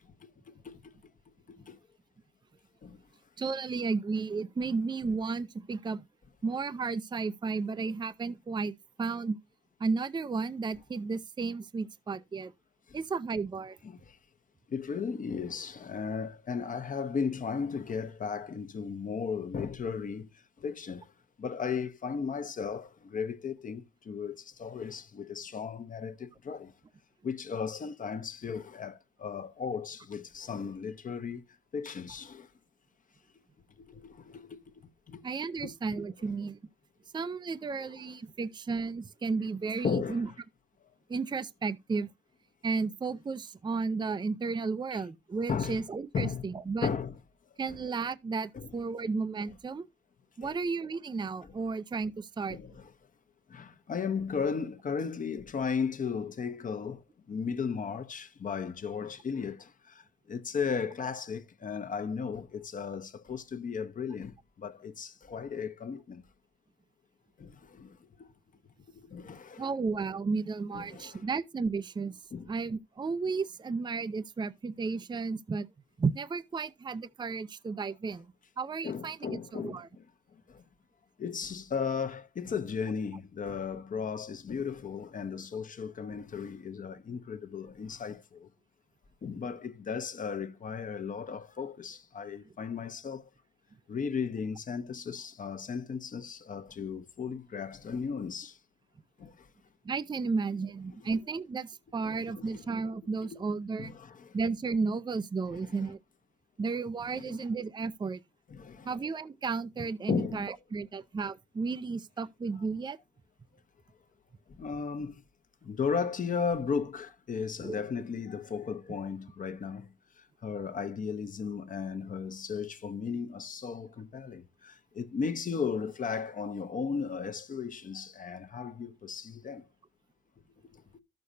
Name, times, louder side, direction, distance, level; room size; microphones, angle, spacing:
voice 1, 0.5-0.8 1.5-1.8 2.8-3.0 12.9-13.0 13.8-14.2 14.7-21.1 21.4-26.7 27.2-31.4 31.7-32.5 33.8-34.5 34.8-35.2 35.6-35.7 39.8-40.2 44.9-45.0 45.5-45.8 46.1-46.5 46.8-47.2 47.7-47.8 48.5-48.7 50.4-50.5 51.4-51.5 52.5-52.9 53.5-66.2 67.4-68.3 68.9-69.7 70.7-71.2 72.3-72.5 78.8-80.0 80.5-80.6 81.2-88.5 89.2-93.3 93.9-98.6 99.2-99.5 101.0-101.1 102.0-102.7 103.8-104.3 105.5-105.9 107.1-107.4 108.5-108.9 110.1-110.5 114.5-115.2 115.6-129.7 130.7-130.8, left 6 dB, 40° left, 1.0 m, -36 dB
voice 2, 3.4-6.0 6.4-9.4 9.8-12.5 12.9-13.8 35.2-36.6 37.1-40.3 41.1-42.1 42.6-46.9 47.6-49.9 50.4-52.6 69.6-72.2 72.5-75.7 76.0-79.9 99.8-103.9 104.3-106.0 106.6-108.2 108.8-113.0 117.6-117.7, right 4 dB, 20° right, 0.6 m, -33 dB
12.5 x 6.6 x 2.7 m
cardioid pair, 90°, 20 cm